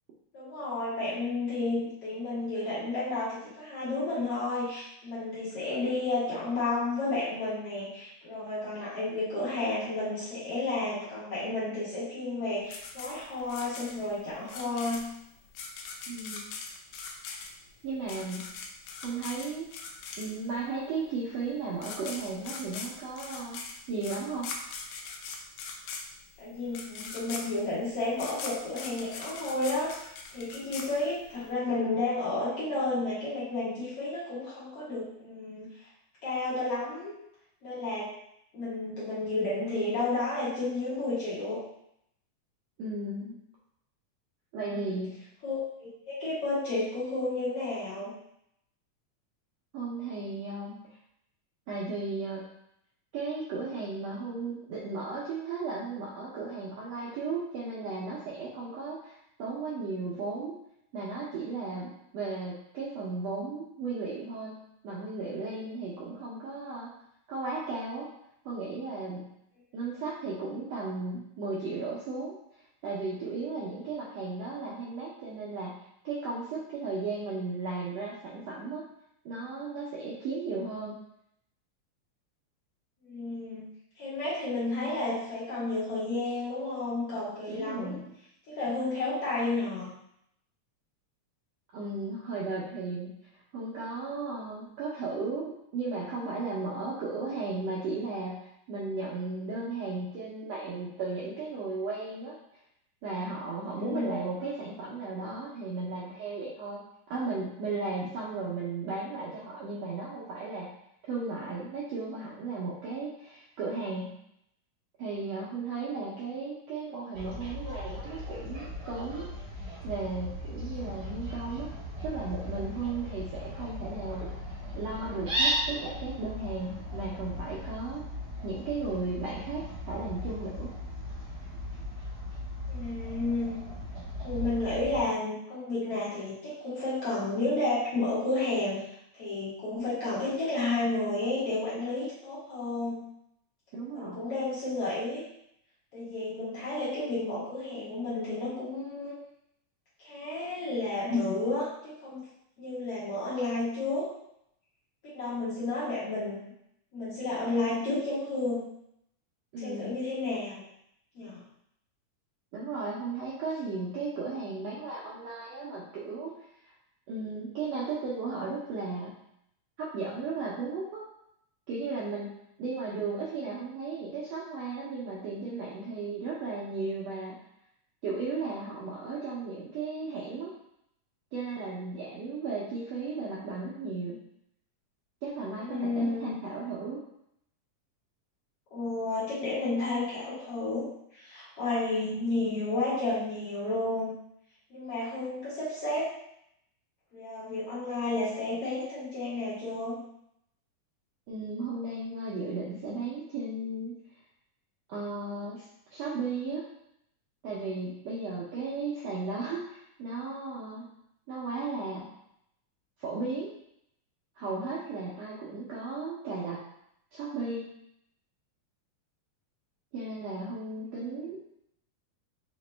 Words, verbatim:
Đúng rồi, bạn thì tụi mình dự định ban đầu thì chỉ có hai đứa mình thôi. Mình thì sẽ đi ờ, chọn bông với bạn mình nè. Rồi còn lại về cửa hàng thì mình sẽ làm. Còn bạn mình thì sẽ chuyên về gói hoa xong rồi chọn hoa. Ừm, nhưng mà không thấy ừm, Mai thấy cái chi phí làm ở cửa hàng đó thì nó có nhiều lắm không? Tại vì tụi mình dự định sẽ mở một cửa hàng nhỏ thôi á. Thì cái chi phí, thật ra mình đang ở cái nơi mà cái mặt bằng chi phí nó cũng không có được ừm, cao cho lắm. Nên là mình tụi mình dự định thì đâu đó là trên dưới mười triệu. Ừm, vậy Ừ. thì Hương thì thấy cái budget của Hương như thế nào? Hương thì ờ, tại vì ờ, cái cửa hàng mà Hương định mở trước hết là Hương mở cửa hàng online trước, cho nên là nó sẽ không có tốn quá nhiều vốn, mà nó chỉ là về cái phần vốn nguyên liệu thôi, mà nguyên liệu len thì cũng không có có quá cao á. Hương nghĩ là ngân sách thì cũng tầm mười triệu đổ xuống, tại vì chủ yếu là những cái mặt hàng đó là handmade, cho nên là cái công sức, cái thời gian mình làm ra sản phẩm á, nó nó sẽ chiếm nhiều hơn. Ừm, Handmade thì mình thấy là phải cần nhiều thời gian đúng không? Cầu kỳ Đúng lắm. rồi. Chắc là Hương khéo tay nhờ. Ừm, hồi đợt thì không có có thử, nhưng mà không phải là mở cửa hàng mà chỉ là mình nhận đơn hàng trên mạng từ những cái người quen á, và họ họ muốn mình làm một cái sản phẩm nào đó thì mình làm theo vậy thôi. À, mình mình làm xong rồi mình bán lại cho họ, nhưng mà nó không phải là thương mại, nó chưa có hẳn là một cái cửa hàng. Thì ờ, Hương thấy là cái cái mô hình mà Hương muốn làm á, nó cũng tốn về kiểu như là nhân công á, tức là một mình Hương thì sẽ không thể nào lo được hết tất cả các đơn hàng, mà cần phải có những cái người bạn khác phải làm chung nữa. Ừm, thì mình nghĩ là công việc này thì chắc cũng phải cần, nếu ra mở cửa hàng thì cũng phải cần ít nhất là hai người ấy để quản lý cho tốt hơn. Đúng Mình rồi. cũng đang suy nghĩ, tại vì mình thấy là cái việc mở cửa hàng của mình thì nó cũng khá là bự á, chứ không như là mở online trước. Biết đâu mình sẽ nói bạn mình mình sẽ là online trước giống Hương, xem thử Ừ, như thế nào nhờ. đúng rồi, Hương thấy có nhiều cái cửa hàng bán hoa online á, mà kiểu ừm, cái marketing của họ rất là hấp dẫn, rất là cuốn hút á, kiểu như là mình đi ngoài đường ít khi nào Hương thấy những cái shop hoa lắm, nhưng mà tìm trên mạng thì rất là nhiều, và chủ yếu là họ mở trong những cái hẻm á, cho nên là giảm về chi phí về mặt bằng rất nhiều. Chắc là Mai có thể tham Ừm, khảo thử. ừ, chắc để mình tham khảo thử. Ôi, nhiều quá trời nhiều luôn. Nhưng mà Hương có sắp xếp ờ, việc online là sẽ bán trên trang nào chưa? Ừm, Hương đang ờ, dự định sẽ bán trên ờ, Shopee á, tại vì bây giờ cái sàn đó nó nó quá là phổ biến, hầu hết là ai cũng có cài đặt Shopee, cho nên là Hương tính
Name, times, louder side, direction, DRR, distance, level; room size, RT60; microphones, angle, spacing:
voice 1, 0.3-15.1 26.4-30.0 30.3-35.7 36.2-37.1 37.6-38.1 38.5-41.6 44.7-45.0 45.4-48.1 83.1-83.7 84.0-88.0 88.5-89.9 103.7-104.2 132.7-133.6 134.2-138.8 139.1-143.0 143.9-145.2 145.9-149.2 150.0-152.2 152.6-154.1 155.0-156.5 156.9-158.6 159.6-160.6 161.2-161.4 185.6-186.4 188.7-190.9 191.1-194.1 194.7-196.1 197.1-200.0 220.8-221.1, left 2 dB, 55° left, -9 dB, 1.9 m, -32 dB
sound 1, 12.7-20.6 21.5-21.6 21.8-31.5, left 5 dB, 80° left, 2.0 m, -41 dB
voice 2, 16.1-16.4 17.8-18.5 19.0-19.7 20.2-23.6 23.9-24.5 42.8-43.4 44.5-45.2 49.7-50.8 51.7-52.5 53.1-60.6 60.9-66.9 67.3-68.1 68.4-69.3 69.7-72.4 72.8-78.8 79.2-81.0 87.5-88.1 91.7-93.1 93.5-102.4 103.0-110.7 111.0-114.1 115.0-121.7 122.0-124.5 124.7-128.0 128.4-130.7 143.7-144.2 159.5-160.0 162.5-166.7 167.1-169.1 169.8-171.0 171.7-172.3 172.6-177.4 178.0-180.5 181.3-184.2 185.2-187.0 201.3-204.0 204.9-206.7 207.4-210.9 211.3-212.1 213.0-213.5 214.4-216.6 217.1-217.7 219.9-221.4, right 3 dB, 75° right, -5 dB, 1.5 m, -35 dB
Fowl, 117.1-135.0, equal, 55° right, 1.1 m, -37 dB
5.0 x 2.9 x 3.3 m, 0.76 s
omnidirectional pair, 3.7 m